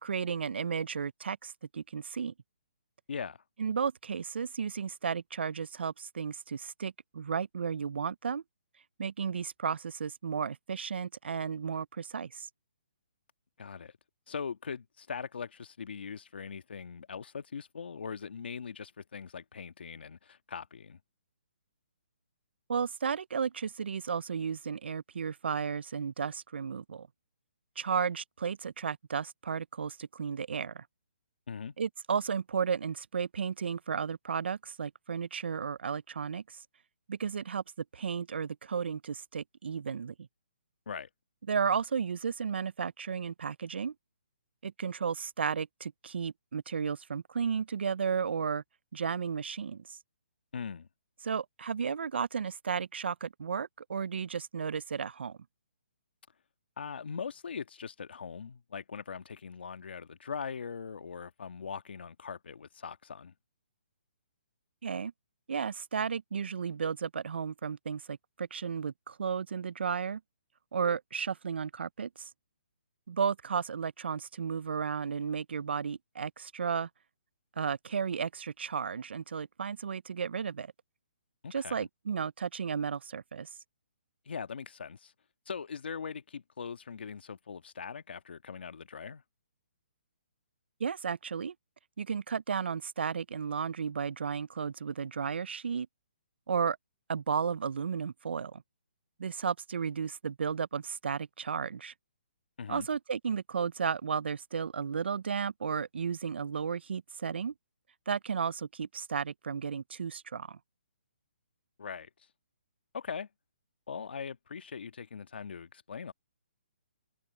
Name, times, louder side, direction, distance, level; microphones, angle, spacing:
voice 1, 0.0-2.3 3.6-8.4 9.0-12.5 22.7-27.1 27.8-30.9 31.8-36.6 37.1-37.6 37.9-40.3 41.5-43.9 44.6-48.6 48.9-50.0 51.2-55.4 64.8-65.1 65.5-70.2 70.7-72.3 73.1-76.9 77.6-80.7 81.5-83.5 90.8-91.5 92.0-95.9 96.5-96.8 97.1-98.6 99.2-101.9 102.7-107.5 108.1-110.6, right 6 dB, 75° right, 0.4 m, -33 dB
voice 2, 13.6-13.9 14.3-21.0 31.5-31.7 40.9-41.1 50.5-50.9 56.8-63.3 81.4-81.9 84.2-85.1 85.5-89.2 102.6-102.9 111.8-112.1 112.9-113.3 113.9-116.1, left 6 dB, 70° left, 1.6 m, -41 dB
hypercardioid pair, 165°, 6 cm